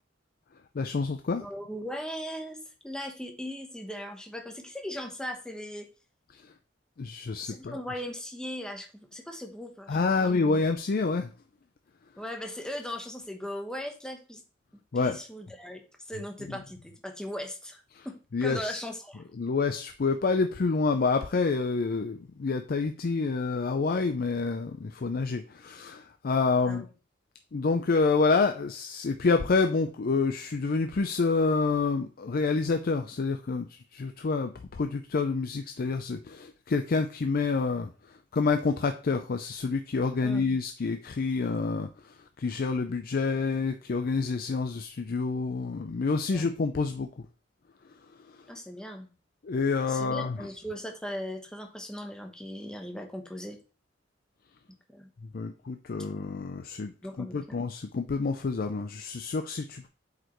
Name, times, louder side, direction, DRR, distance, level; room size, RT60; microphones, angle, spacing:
voice 1, 0.7-1.4 6.3-6.4 7.0-7.8 9.9-11.3 14.9-15.2 17.9-18.1 18.3-18.8 19.4-26.9 27.5-47.3 49.4-50.4 55.3-56.9 57.2-59.9, left 4 dB, 50° left, 7 dB, 0.5 m, -28 dB
voice 2, 1.4-2.6 2.8-5.9 7.4-10.5 12.2-14.4 14.9-19.2 26.7-26.9 40.2-40.5 46.3-46.5 48.5-49.1 49.9-53.6 54.9-55.1 57.0-57.6, equal, 5° left, 3 dB, 0.9 m, -38 dB
7.7 x 4.9 x 3.0 m, 0.34 s
head